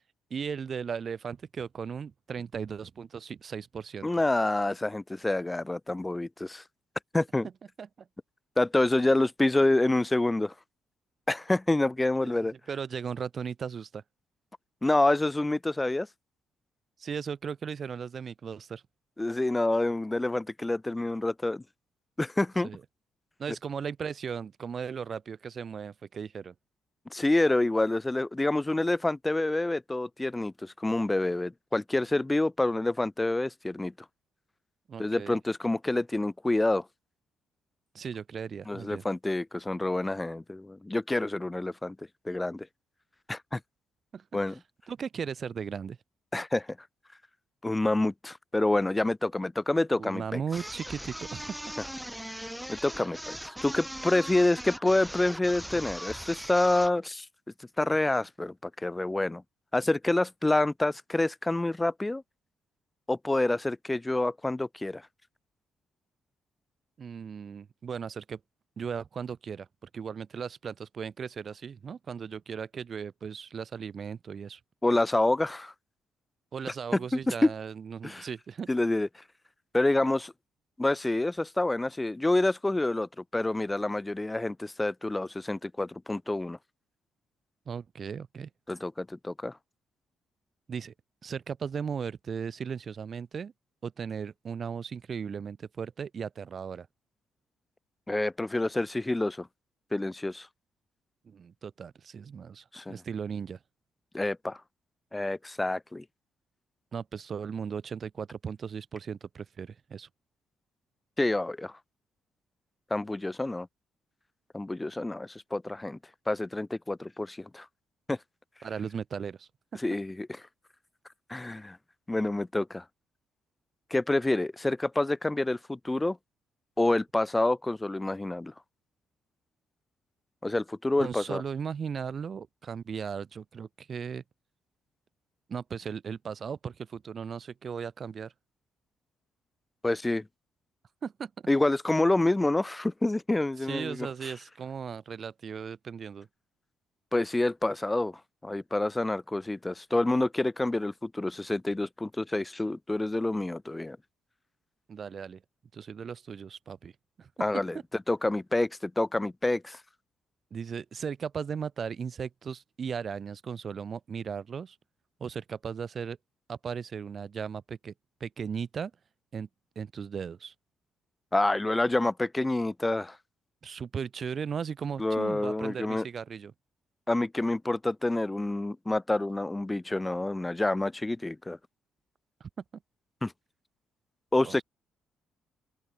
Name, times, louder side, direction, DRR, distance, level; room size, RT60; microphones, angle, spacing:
voice 1, 0.3-4.1 7.8-8.1 12.2-12.3 12.7-14.0 17.0-18.8 22.6-22.8 23.4-26.5 34.9-35.4 37.9-39.0 44.1-44.6 44.9-46.0 50.0-51.6 67.0-68.4 68.8-69.7 69.9-74.6 76.5-78.7 87.7-88.5 90.7-90.9 91.2-93.5 93.8-96.9 101.2-103.6 106.9-110.1 118.6-119.8 131.0-134.2 135.5-138.3 141.0-141.3 143.7-146.3 154.9-155.4 155.7-156.9 157.2-157.3 160.5-164.8 165.2-166.2 166.5-167.9 168.2-168.9 169.3-169.5 169.8-170.5 173.6-176.5 182.4-182.5 184.4-184.6, right 6 dB, 45° right, 7.5 m, -37 dB
voice 2, 4.0-6.6 7.1-7.5 8.6-10.5 11.3-12.5 14.8-16.1 19.2-21.6 22.2-22.7 27.1-33.9 35.0-36.8 38.7-42.0 42.3-42.7 43.3-43.6 44.3-44.6 46.3-46.7 47.6-50.4 52.7-57.3 57.8-59.4 59.7-62.2 63.1-65.0 74.8-75.7 77.1-77.5 78.0-78.3 78.7-79.1 79.7-80.3 80.8-86.6 88.7-89.5 98.1-99.5 99.9-100.5 102.7-103.0 104.1-104.6 105.1-106.0 111.2-111.7 112.9-113.7 114.5-116.0 116.3-117.7 118.1-118.2 119.8-120.3 121.3-121.8 122.1-122.8 123.9-126.2 126.8-128.5 130.4-131.4 139.8-140.2 141.5-144.1 147.1-154.0 157.4-157.8 158.1-159.8 171.3-173.2 175.0-176.1 177.1-181.6 183.2-183.3 184.3-184.6, left 2 dB, 15° left, 2.3 m, -27 dB
sound 1, 50.5-57.0, equal, 5° right, 4.9 m, -40 dB
open air
cardioid pair, 90°, 0 cm